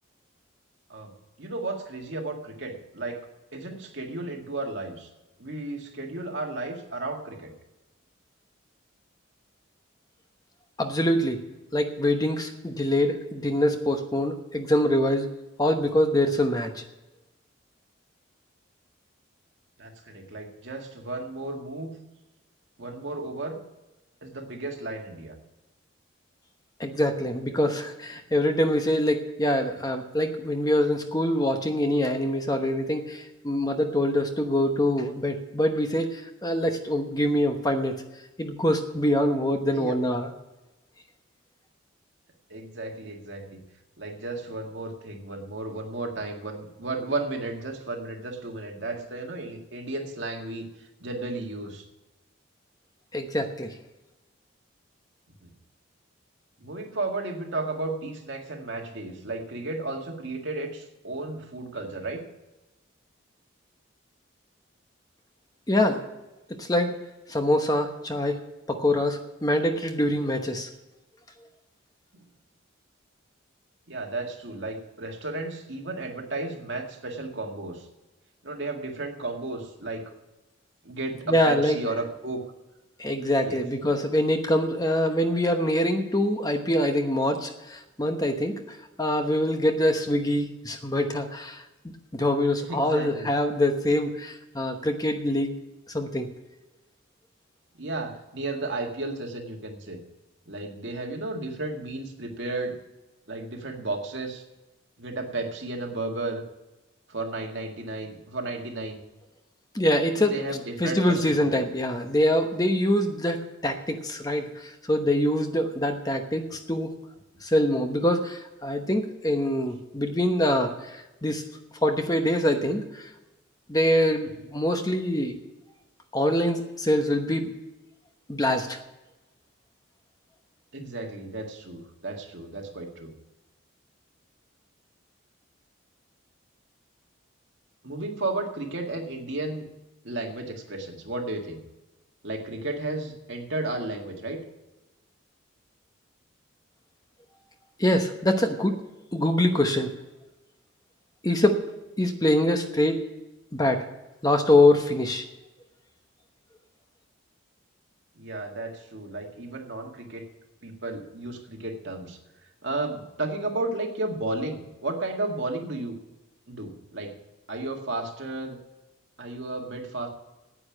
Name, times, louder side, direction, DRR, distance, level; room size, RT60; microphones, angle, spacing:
voice 1, 1.4-3.3 3.5-5.1 5.4-7.5 19.8-21.9 22.8-23.6 24.2-25.4 39.7-40.0 42.5-43.6 44.0-50.7 51.0-51.8 55.4-55.5 56.6-62.3 73.9-77.9 78.4-80.0 80.8-82.4 83.4-83.6 90.3-90.4 92.6-93.3 97.8-100.0 100.5-102.7 103.3-104.4 105.0-106.4 107.1-109.0 110.2-111.7 130.7-133.1 137.8-139.7 140.0-141.6 142.2-144.4 158.2-160.2 160.6-162.2 162.6-166.0 166.5-167.2 167.5-168.6 169.2-170.1, right 2 dB, 65° right, 1 dB, 2.0 m, -33 dB
voice 2, 10.8-11.4 11.7-15.3 15.6-16.8 26.8-37.9 38.4-40.3 53.1-53.7 65.7-66.0 66.6-67.0 67.3-68.4 68.7-70.7 81.3-81.8 83.0-91.6 92.1-95.5 95.9-96.3 109.7-110.3 110.8-116.9 117.4-121.4 121.8-123.1 123.7-125.3 126.1-127.5 128.3-128.8 147.8-148.8 149.1-149.9 151.2-151.6 152.0-153.0 153.5-153.8 154.2-155.2, left 1 dB, 20° left, 5 dB, 1.0 m, -24 dB
9.8 x 8.7 x 8.7 m, 1.0 s
head